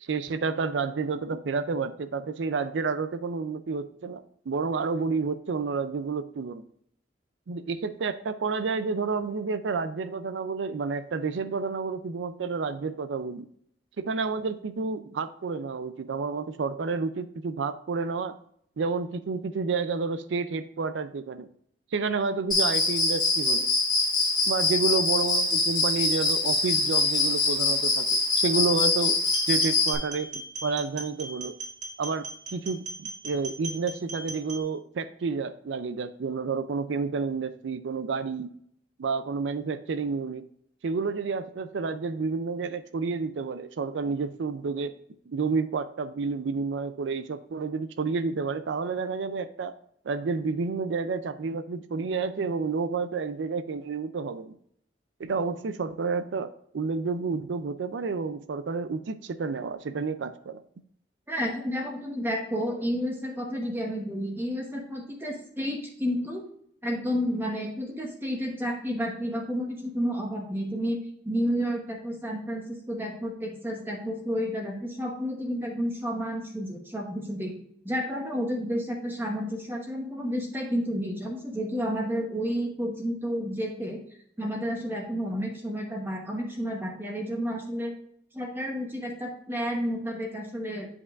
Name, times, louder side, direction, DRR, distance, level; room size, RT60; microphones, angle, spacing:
voice 1, 0.0-6.6 7.5-13.5 14.0-18.4 18.8-21.5 21.9-23.7 24.5-29.2 29.5-30.3 30.6-31.5 32.0-38.5 39.0-40.4 40.8-44.9 45.3-49.7 50.1-54.5 55.2-60.6, right 4 dB, 85° right, 11 dB, 0.4 m, -30 dB
Cricket, 22.5-30.0, left 3 dB, 25° left, 1.5 m, -24 dB
sound 1, 29.3-34.6, right 2 dB, 40° right, 1.5 m, -38 dB
voice 2, 61.3-66.4 66.8-71.0 71.2-77.5 77.8-84.0 84.4-87.9 88.3-90.9, equal, 10° right, 0 dB, 1.0 m, -31 dB
8.2 x 5.4 x 2.4 m, 0.68 s
head